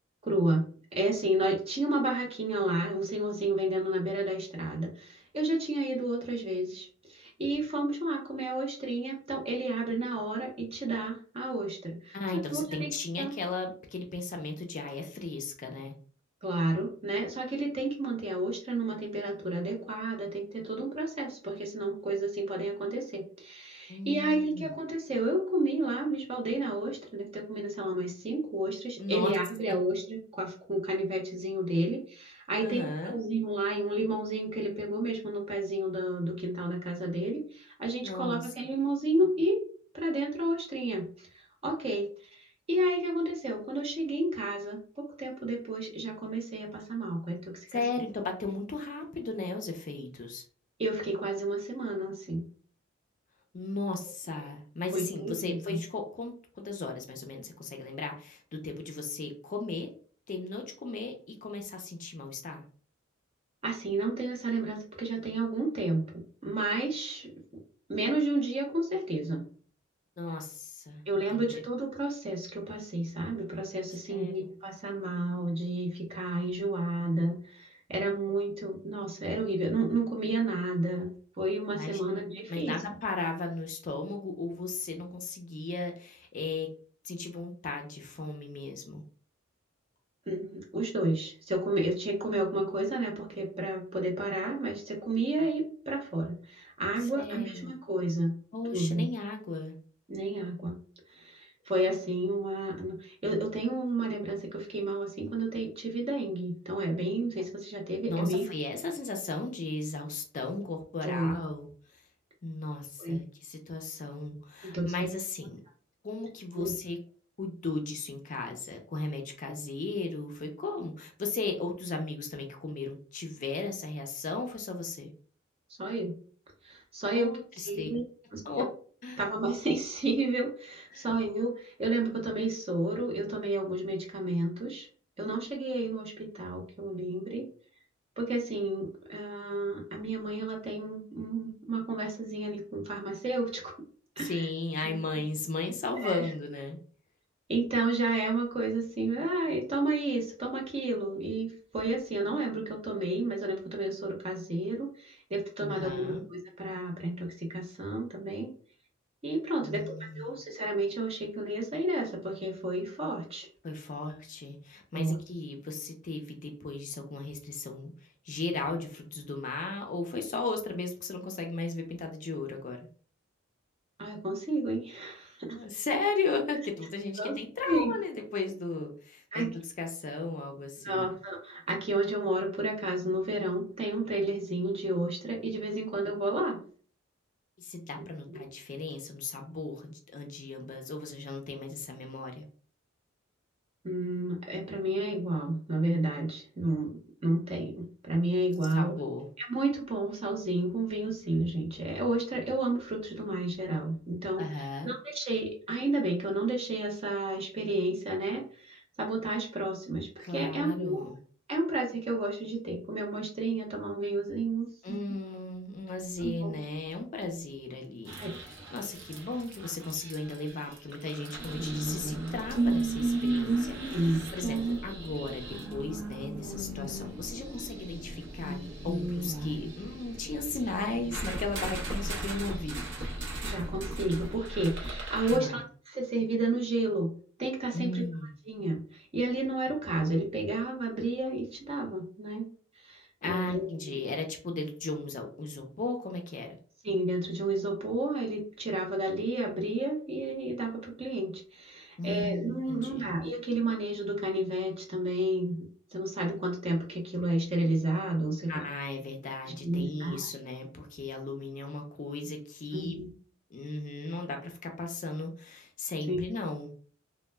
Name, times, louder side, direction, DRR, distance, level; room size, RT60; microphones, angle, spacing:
voice 1, 0.2-0.6 0.9-12.2 12.5-12.9 13.2-13.3 16.4-39.6 39.9-47.8 50.8-52.4 54.9-55.8 63.6-66.1 66.4-67.3 67.9-69.4 71.1-81.1 81.4-82.7 90.3-98.3 98.7-99.0 100.1-100.7 101.1-108.5 111.0-111.3 113.0-113.2 114.6-114.9 116.5-116.7 125.8-126.1 126.6-127.3 127.6-128.0 128.3-128.4 129.2-134.9 135.2-137.5 138.2-143.7 144.2-144.5 144.8-145.0 146.0-146.2 147.5-158.5 159.2-163.5 164.9-165.2 174.0-175.5 177.2-177.4 177.7-177.9 179.3-179.5 180.8-186.6 188.3-188.4 193.8-196.9 197.2-198.9 199.4-211.1 211.5-215.0 216.2-216.6 218.2-218.3 223.9-224.3 233.4-237.1 237.4-238.0 238.5-242.5 242.8-244.1 246.8-255.7 255.9-258.7 259.4-260.3 262.7-263.1 266.1-266.2, right 2 dB, 30° right, 2 dB, 0.6 m, -31 dB
voice 2, 12.1-15.9 23.9-24.7 29.0-29.3 32.6-33.2 38.0-38.4 47.7-50.4 53.5-59.9 60.3-62.6 70.2-71.0 71.3-71.5 74.1-74.5 81.7-82.2 82.5-86.7 87.0-89.0 97.1-97.7 98.5-99.8 108.1-112.0 112.4-115.6 116.0-117.0 117.4-125.1 127.1-127.9 128.4-128.7 129.0-129.2 130.9-131.1 144.2-146.8 155.6-156.3 159.6-160.4 163.6-167.9 168.2-172.8 175.5-179.5 179.8-181.1 187.6-192.4 198.7-199.3 204.4-204.9 210.2-211.2 214.8-232.8 235.3-235.6 237.7-238.3 243.2-246.6 252.0-253.1 258.5-263.0 263.5-266.7, left 3 dB, 40° left, 4 dB, 0.4 m, -36 dB
sound 1, 218.1-235.4, right 2 dB, 60° right, 0.7 m, -35 dB
2.1 x 2.1 x 3.1 m, 0.43 s
head